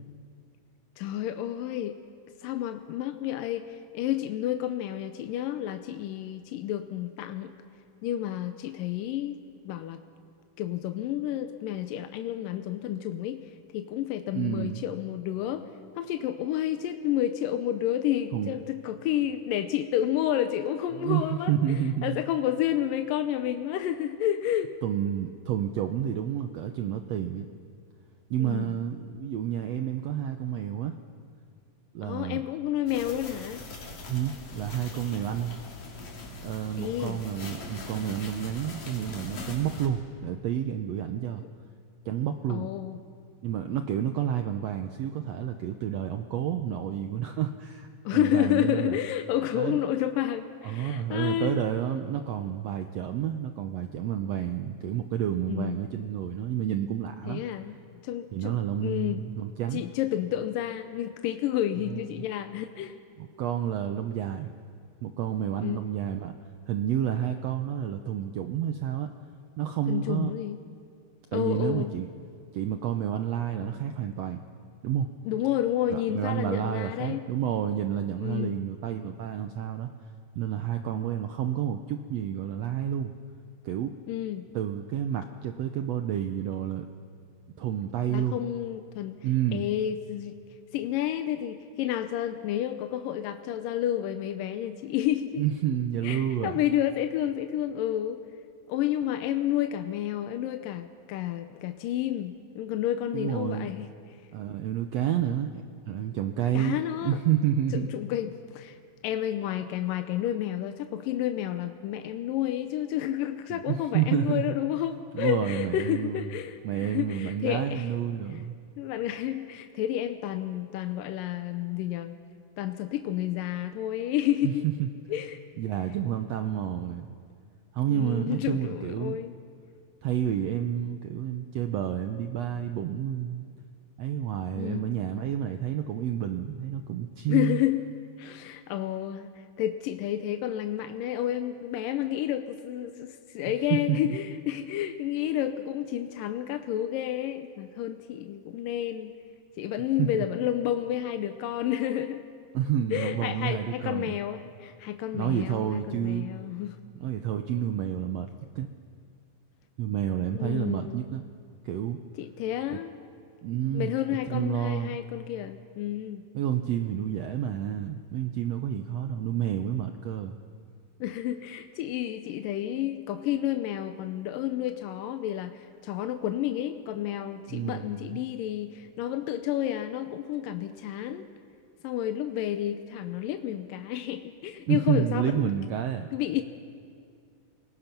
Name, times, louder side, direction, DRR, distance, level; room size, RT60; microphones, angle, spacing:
voice 1, 1.0-2.0 2.4-7.5 8.0-9.4 9.7-10.0 10.6-15.6 16.0-24.7 28.4-28.8 32.0-33.7 36.8-37.2 41.4-41.5 42.5-43.0 48.1-51.6 55.5-55.8 57.3-57.8 58.0-59.2 59.7-63.0 65.6-65.9 69.9-70.6 71.3-71.9 75.3-77.3 78.2-78.6 84.1-84.5 88.1-89.2 89.5-90.4 90.7-95.4 96.0-98.2 98.7-103.9 106.5-107.2 107.7-108.8 109.0-117.9 118.8-122.2 122.6-124.6 125.1-125.4 127.9-129.3 134.6-134.9 137.3-137.9 138.2-149.1 149.6-152.3 152.9-156.8 160.3-161.1 162.2-163.0 163.7-166.2 171.0-181.3 181.8-185.5 186.1-186.4, left 12 dB, 85° left, 8 dB, 2.4 m, -30 dB
voice 2, 14.3-14.8 18.3-18.5 20.9-22.2 24.8-27.5 28.3-31.0 31.9-32.4 34.1-35.6 36.4-41.4 42.1-42.7 43.4-49.0 49.5-49.8 50.6-57.4 58.3-59.8 61.9-62.2 63.2-64.5 65.0-66.4 66.7-69.1 69.6-70.3 71.3-72.1 72.5-74.4 74.8-75.1 75.9-79.9 80.3-83.1 83.6-83.9 84.5-86.9 87.6-88.4 89.2-89.6 95.4-96.6 103.1-103.7 104.3-107.9 113.5-114.5 115.1-116.3 116.6-118.5 124.4-124.9 125.6-127.1 127.7-129.2 130.0-133.5 134.0-137.6 143.7-144.2 150.0-150.2 152.5-154.2 155.1-156.3 157.0-158.3 158.5-158.7 159.8-161.2 161.6-162.0 162.7-162.8 163.4-165.0 166.3-170.4 177.5-178.2 184.7-186.1, right 10 dB, 85° right, 7 dB, 1.5 m, -30 dB
sound 1, 32.9-39.9, left 2 dB, 55° left, 3.7 m, -41 dB
29.0 x 19.5 x 5.9 m, 2.3 s
omnidirectional pair, 4.0 m